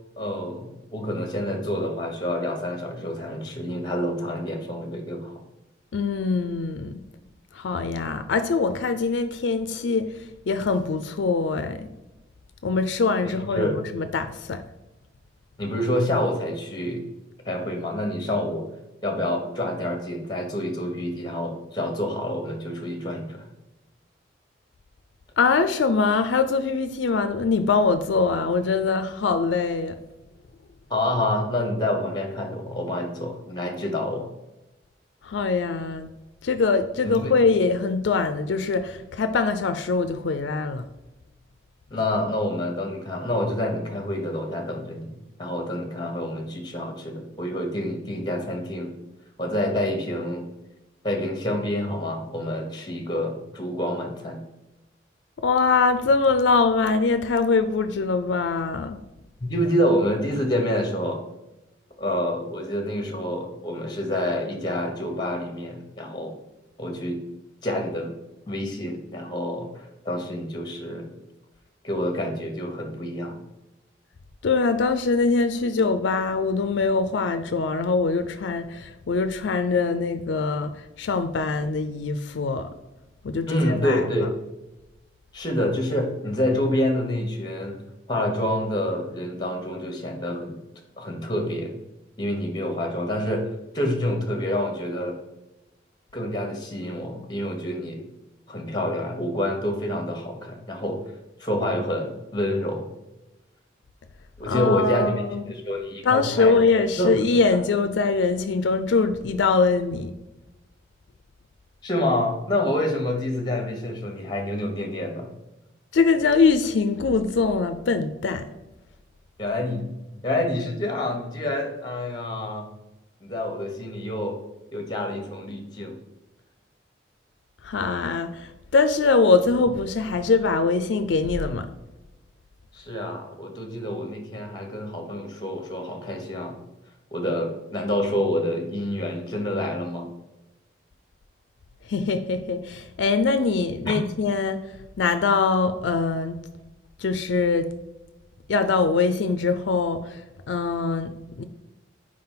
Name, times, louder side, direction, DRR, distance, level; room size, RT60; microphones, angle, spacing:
voice 1, 0.2-5.3 13.2-13.7 15.6-17.0 17.4-18.7 19.0-23.5 30.9-34.3 37.0-37.3 41.9-45.1 45.4-48.9 49.4-50.5 51.0-54.4 59.4-61.2 62.0-66.3 66.8-67.2 67.6-68.1 68.5-69.7 70.0-71.1 71.8-73.4 83.5-84.4 85.3-87.8 88.1-90.6 91.0-91.8 92.2-93.5 93.7-95.2 96.1-98.0 98.5-101.0 101.4-102.9 104.4-105.1 105.5-106.6 107.0-107.1 111.8-115.3 119.4-119.9 120.1-122.7 123.2-124.4 124.7-126.0 132.7-136.6 137.1-140.1 143.9-144.0, left 1 dB, 25° left, 4 dB, 1.1 m, -27 dB
voice 2, 5.9-7.0 7.5-11.9 12.6-14.6 25.4-30.0 35.2-36.1 36.4-40.9 55.4-59.0 74.4-80.7 81.0-82.7 83.2-84.3 104.4-105.4 106.0-110.1 115.9-118.5 127.6-131.7 141.9-144.6 145.0-146.4 147.0-147.7 148.5-150.2 150.5-151.4, left 4 dB, 75° left, 9 dB, 0.4 m, -23 dB
4.9 x 3.8 x 5.6 m, 1.0 s
head